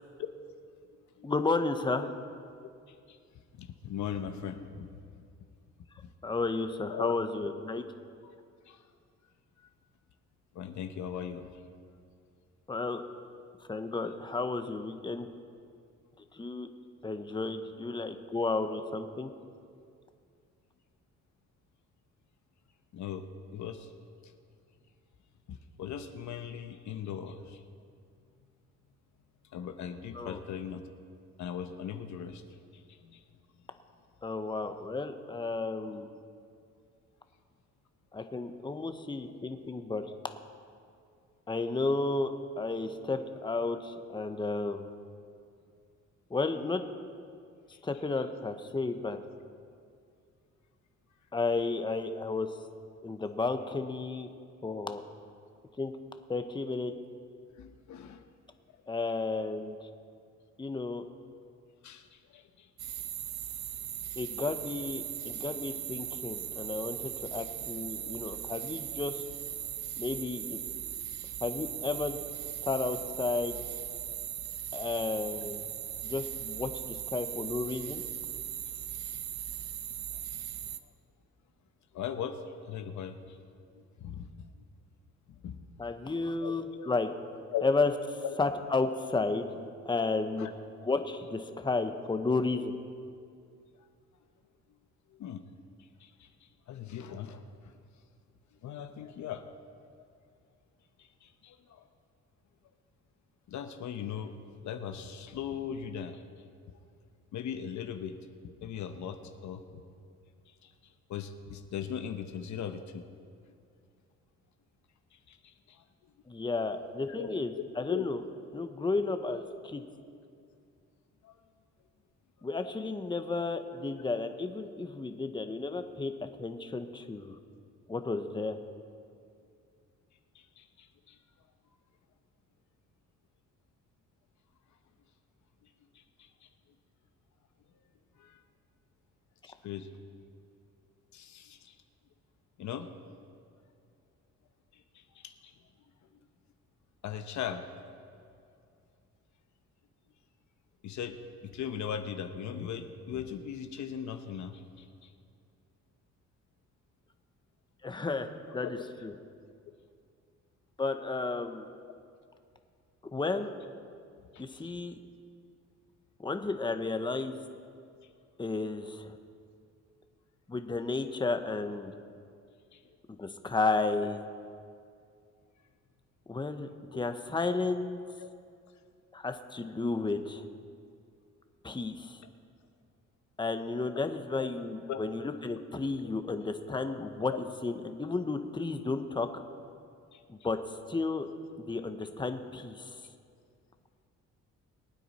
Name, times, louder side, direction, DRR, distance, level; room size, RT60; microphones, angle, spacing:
voice 1, 1.2-2.1 6.2-7.8 12.7-13.0 13.7-15.3 16.3-16.7 17.0-19.3 30.1-30.4 34.2-36.1 38.1-40.0 41.5-42.3 42.6-44.8 46.3-46.8 47.8-49.2 51.3-52.5 53.0-54.3 54.6-55.0 55.8-55.9 56.3-56.9 58.9-59.8 60.6-61.0 64.2-69.2 70.0-70.6 71.4-72.2 72.6-73.6 74.7-75.6 76.0-78.0 85.8-87.1 87.6-89.5 89.8-92.7 116.3-118.2 118.5-119.8 122.4-127.4 127.9-128.6 157.8-159.1 160.8-161.7 163.1-163.5 164.4-165.0 166.2-167.4 168.4-169.2 170.5-171.9 173.2-174.2 176.3-178.0 179.1-180.4 181.6-182.2 183.4-187.3 187.6-189.3 190.3-190.6 190.9-191.3 191.6-193.0, left 3 dB, 15° left, 8 dB, 0.9 m, -32 dB
voice 2, 3.5-5.2 6.9-7.2 8.7-8.8 10.5-11.6 22.9-23.9 25.5-27.6 29.5-30.8 31.4-33.2 40.1-40.2 47.7-47.8 57.6-58.3 61.8-62.7 79.0-79.1 81.9-83.4 83.7-84.5 85.3-85.6 86.4-86.9 87.5-87.6 88.2-88.4 90.4-90.5 95.1-95.4 96.0-96.3 96.7-97.7 98.6-99.4 100.0-100.1 101.0-101.9 103.5-104.4 104.6-106.5 107.3-108.2 108.4-109.6 110.6-110.7 111.1-113.2 115.3-115.8 117.1-117.3 117.5-118.0 121.2-121.3 130.3-131.2 136.2-136.5 138.2-138.4 139.5-139.9 141.1-141.8 142.6-142.9 144.7-144.8 145.1-145.5 147.0-147.6 150.8-155.1 158.5-158.8 164.3-164.7 172.7-172.8 176.9-177.1 178.2-178.3 184.4-184.5 184.9-185.3 186.7-186.8 187.3-187.4 190.1-190.2, left 8 dB, 70° left, 8 dB, 1.0 m, -39 dB
sound 1, 62.8-80.8, right 11 dB, 65° right, 0.7 m, -39 dB
23.0 x 9.2 x 4.2 m, 2.3 s
cardioid pair, 90°, 30 cm